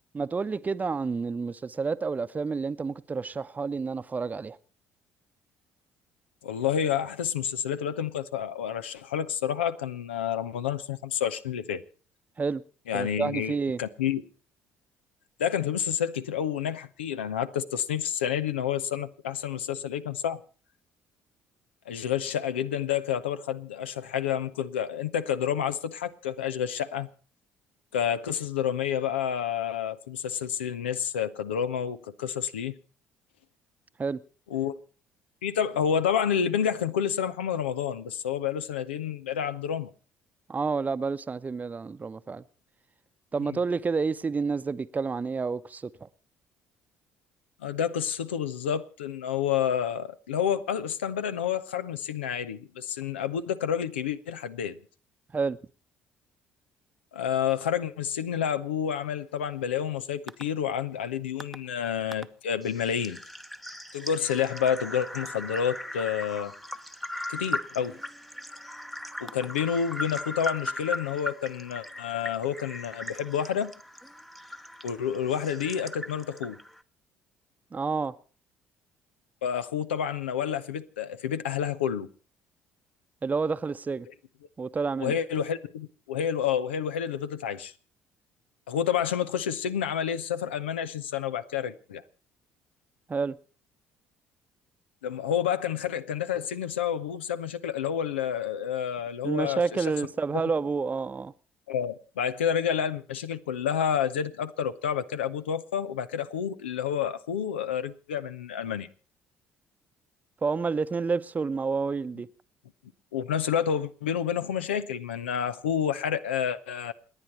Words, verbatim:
ما تقولي كده عن المسلسلات او الافلام اللي انت ممكن ترشحها لي ان انا اتفرج عليها. والله يا احدث المسلسلات دلوقتي ممكن أتف- ارشحها لك الصراحه كان رمضان ألفين وخمسة وعشرين اللي فات. حلو. ترشح يعني لي فيه ايه؟ كان في ده كان في مسلسلات كتير قوي وناجحه كتير، يعني حتى التصنيف السنه دي ان هو يصنف احسن مسلسل ايه كان صعب. اشغال شقه جدا ده كان يعتبر خد اشهر حاجه ممكن جا. انت كدراما عايز تضحك في اشغال شقه، كقصص دراميه بقى في مسلسل سيد الناس كدراما وكقصص ليه. حلو. وفي طب هو طبعا اللي بينجح كان كل سنه محمد رمضان، بس هو بقاله سنتين بعيد عن الدراما. اه لا، بقاله سنتين بعيد عن الدراما فعلا. طب ما تقولي كده، ايه سيدي الناس ده بيتكلم عن ايه او قصته؟ آه، ده قصته بالظبط ان هو اللي هو اصلا بدأ ان هو خرج من السجن عادي، بس ان ابوه ده كان راجل كبير حداد. حلو. آه خرج من السجن، لقى ابوه عمل طبعا بلاوي ومصايب كتير وعند عليه ديون آه بالملايين، تجار سلاح بقى، تجار مخدرات، آه كتير قوي. وكان بينه وبين اخوه طبعا مشكله ان هو كان آه هو كان بيحب واحده، والواحده دي قتلت مرات اخوه. اه. فاخوه طبعا ولع في بيت في بيت اهلها كله. اللي هو دخل السجن وطلع منه. وهي الوحيده وهي ال- اه وهي الوحيده اللي فضلت عايشه. اخوه طبعا عشان ما تخش السجن عمل ايه؟ سافر المانيا عشرين سنه وبعد كده رجع. حلو. لما هو بقى كان خارج كان دخل السجن بسبب ابوه، بسبب مشاكل اللي هو ال- آه، اللي هو ش- المشاكل شخص. اللي سابها له ابوه، اه اه. آه. بعد كده رجع لقى المشاكل كلها زادت اكتر وبتاع، بعد كده ابوه توفى، وبعد كده اخوه اللي هو اخوه آه، رجع من المانيا. فهما الاتنين لبسوا المواويل دي. وفي نفس الوقت هو بينه وبين اخوه مشاكل، ما ان اخوه حرق آه،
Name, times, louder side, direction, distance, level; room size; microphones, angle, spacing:
voice 1, 0.1-4.6 12.4-12.6 12.9-13.8 34.0-34.2 40.5-42.4 43.3-46.1 55.3-55.6 77.7-78.1 83.2-84.1 84.6-85.2 93.1-93.4 99.2-101.3 110.4-112.3, right 4 dB, 25° right, 0.8 m, -29 dB
voice 2, 6.4-11.8 12.9-14.2 15.4-20.4 21.9-27.1 27.9-32.8 34.5-34.7 35.4-39.9 43.4-43.6 47.6-54.8 57.1-63.2 63.9-66.5 67.3-68.0 69.2-73.7 74.8-76.6 79.4-82.1 85.0-87.7 88.7-92.0 95.0-99.8 101.7-108.9 113.1-116.9, left 8 dB, 75° left, 0.8 m, -29 dB
sound 1, 60.3-60.4 61.4-61.6 62.1-62.3 62.6-76.8, left 1 dB, ahead, 0.9 m, -38 dB
28.5 x 10.0 x 4.3 m
figure-of-eight pair, 50°, 6 cm